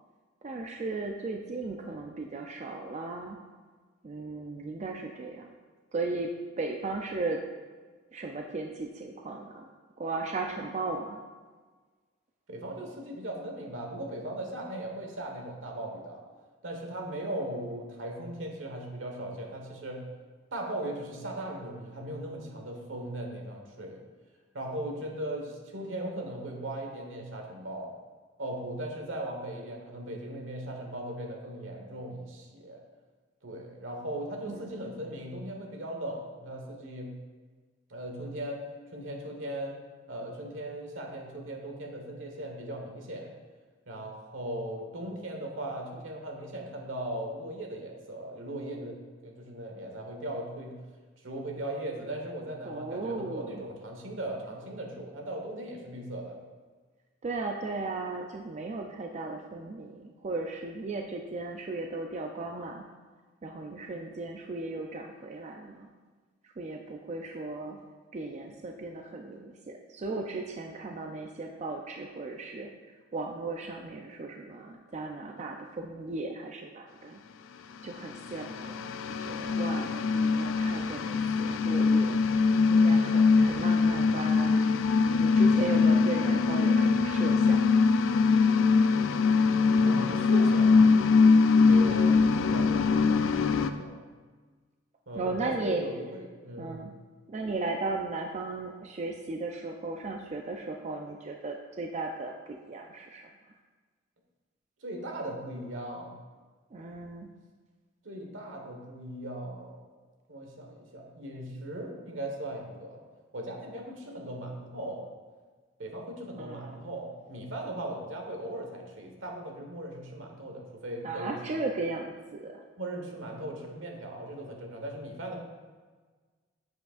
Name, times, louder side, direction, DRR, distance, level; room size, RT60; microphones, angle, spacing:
voice 1, 0.4-3.4 4.0-5.5 5.9-7.4 8.1-9.7 10.0-11.2 34.4-34.9 52.6-53.6 57.2-62.9 63.4-65.9 66.4-67.8 68.1-72.7 73.1-77.2 77.8-82.2 82.7-84.7 85.0-88.0 95.2-95.8 96.6-96.9 97.3-103.3 106.7-107.3 116.4-116.8 121.0-122.6, right 3 dB, 35° right, 2 dB, 0.4 m, -36 dB
voice 2, 12.5-16.2 16.6-20.0 20.5-24.0 24.5-27.9 28.4-32.8 33.4-37.1 37.9-38.6 38.9-39.8 40.1-43.3 43.9-49.0 49.2-50.7 51.2-56.4 89.7-90.9 91.6-94.1 95.1-96.8 104.8-106.1 108.0-109.8 110.3-113.0 113.3-115.1 115.8-121.6 122.8-125.4, right 1 dB, 75° right, 1 dB, 1.4 m, -38 dB
sound 1, 78.1-93.7, left 4 dB, 80° left, 0.4 m, -23 dB
8.0 x 7.7 x 2.5 m, 1.4 s
head